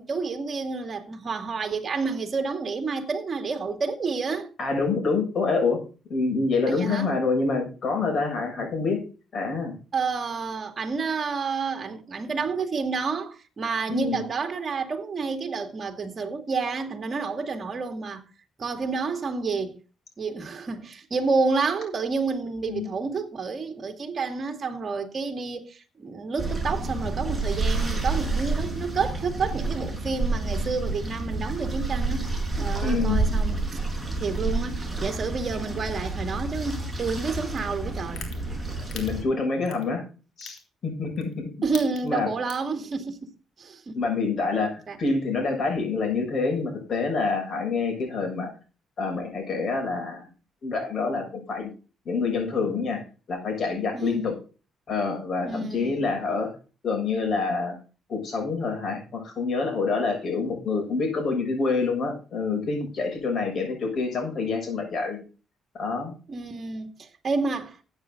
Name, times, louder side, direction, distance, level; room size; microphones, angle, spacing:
voice 1, 0.0-4.5 6.7-7.1 9.9-18.2 18.6-19.8 20.2-32.3 32.6-33.6 34.2-38.2 41.6-43.3 43.6-44.0 44.9-45.0 53.9-54.3 55.4-56.1 66.3-67.8, right 4 dB, 40° right, 2.3 m, -29 dB
voice 2, 4.6-5.8 6.1-9.0 9.3-9.7 13.9-14.2 22.6-22.9 32.8-33.2 38.9-40.0 40.4-40.6 40.8-41.5 42.0-42.3 44.0-48.5 49.0-50.3 50.6-51.7 52.1-53.0 53.3-54.3 54.9-56.5 56.8-57.8 58.1-65.2 65.8-66.1, left 4 dB, 55° left, 6.9 m, -27 dB
sound 1, 26.4-39.2, right 3 dB, 5° right, 6.2 m, -29 dB
sound 2, 37.6-37.7 38.2-38.4 38.9-39.1 39.7-39.9 40.4-40.6 41.2-41.3 41.6-42.1 42.5-42.7, left 7 dB, 75° left, 3.3 m, -39 dB
14.0 x 8.9 x 3.9 m
cardioid pair, 90°, 0 cm